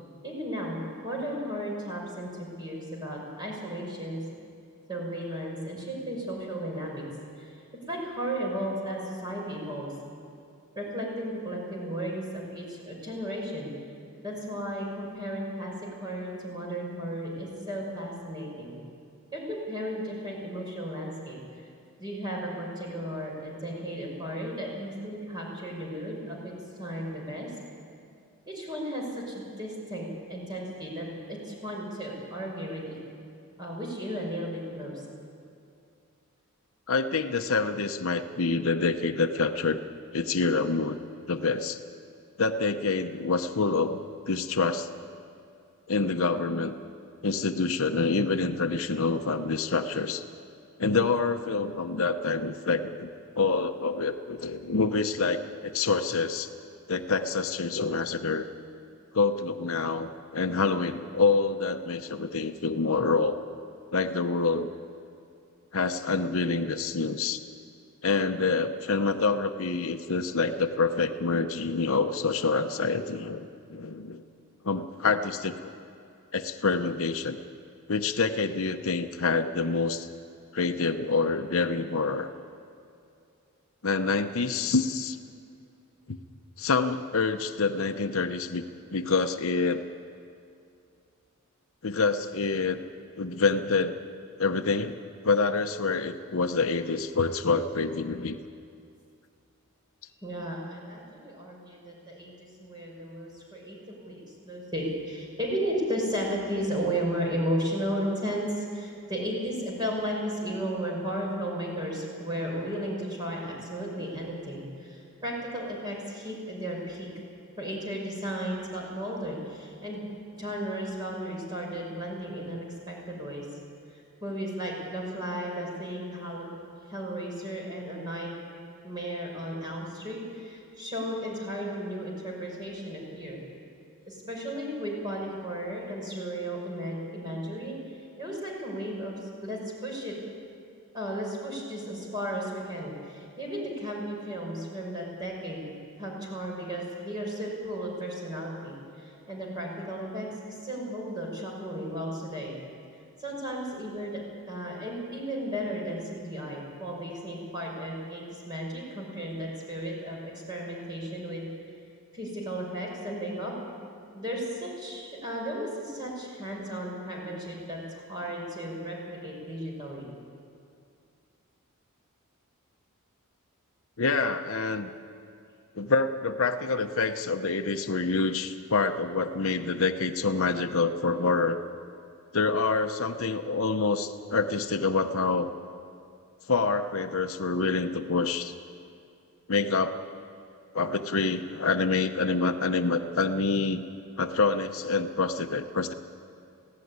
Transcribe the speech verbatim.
Even now, modern horror taps into fears about isolations, surveillance, and shifting social dynamics. It's like horror evolves as society evolves, reflecting the collective worries of each generation. That's why comparing classic horror to modern horror is so fascinating. You're comparing different emotional landscapes. Do you have a particular decade of horror that instantly captured the mood of its time the best? Each one has such a distinct intensity that it's fun to argue with it, uh, which era nailed it most. I think the seventies might be the decade that captured its era mood the best. That decade was full of distrust in the government, institution, and even in traditional family structures. And the horror film from that time reflect all of it. Movies like Exorcist, The Texas Chainsaw Massacre, Go to Look Now, and Halloween, all that makes everything feel more raw, like the world has unveiling the news. And the cinematography, it feels like the perfect merging of social anxiety, um, artistic experimentation. Which decade do you think had the most creative or daring horror? The nineties, some urge that nineteen thirties be- because it because it invented everything, but others where it was the eighties for its wild creativity. Yeah, I'd actually argue that the eighties were the most creatively explosive. Even if the seventies were more emotional intense, the eighties felt like this era where horror filmmakers were willing to try absolutely anything. Practical effects hit their peak, creator designs got bolder, and genres boundaries started blending in unexpected ways. Movies like The Fly, The Thing, Hell- Hellraiser, and A Nightmare on Elm Street showed entirely new interpretation of fear, especially with body horror and surreal ima- imagery. It was like a wave of s- let's push it, uh, let's push this as far as we can. Even the campy films from that decade have charm because they are so full of personality, and the practical effects still hold up shockingly well today. Sometimes even uh, and even better than C G I. While they think part of eighties magic come from that spirit of experimentation with physical effects and makeup. There's such uh, there was a such hands-on craftsmanship that's hard to replicate digitally. Yeah, and the, per- the practical effects of the eighties were a huge part of what made the decade so magical for horror. There are something almost artistic about how far creators were willing to push makeup, puppetry, animate, anima, anima, animatronics, and prosthetic,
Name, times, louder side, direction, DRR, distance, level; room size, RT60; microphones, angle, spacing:
voice 1, 0.2-4.2 4.9-7.0 7.4-9.9 10.8-13.7 14.2-15.7 16.0-18.7 19.3-21.6 22.0-26.5 26.8-27.5 28.5-33.0 33.6-35.0 100.2-117.1 117.6-120.0 120.3-123.4 124.2-126.5 126.9-128.3 128.8-133.4 134.1-140.1 140.9-152.6 153.2-154.2 154.5-161.5 162.1-163.5 164.1-170.1, equal, 20° right, -1 dB, 5.6 m, -34 dB
voice 2, 36.9-39.8 40.1-41.0 41.3-41.8 42.4-44.9 45.9-46.8 47.2-50.2 50.8-53.1 53.4-56.5 56.9-58.4 59.1-63.4 63.9-64.7 65.7-67.4 68.0-74.2 74.6-75.7 76.3-77.4 77.9-80.1 80.5-82.3 83.8-85.2 86.1-86.2 86.6-88.6 88.9-89.8 91.8-92.8 93.2-94.0 94.4-95.0 95.2-98.4 174.0-174.9 175.8-181.6 182.3-185.5 186.5-188.5 189.5-190.0 190.7-193.8 194.2-195.9, left 4 dB, 70° left, 8 dB, 0.8 m, -27 dB
23.0 x 16.0 x 9.6 m, 2.5 s
head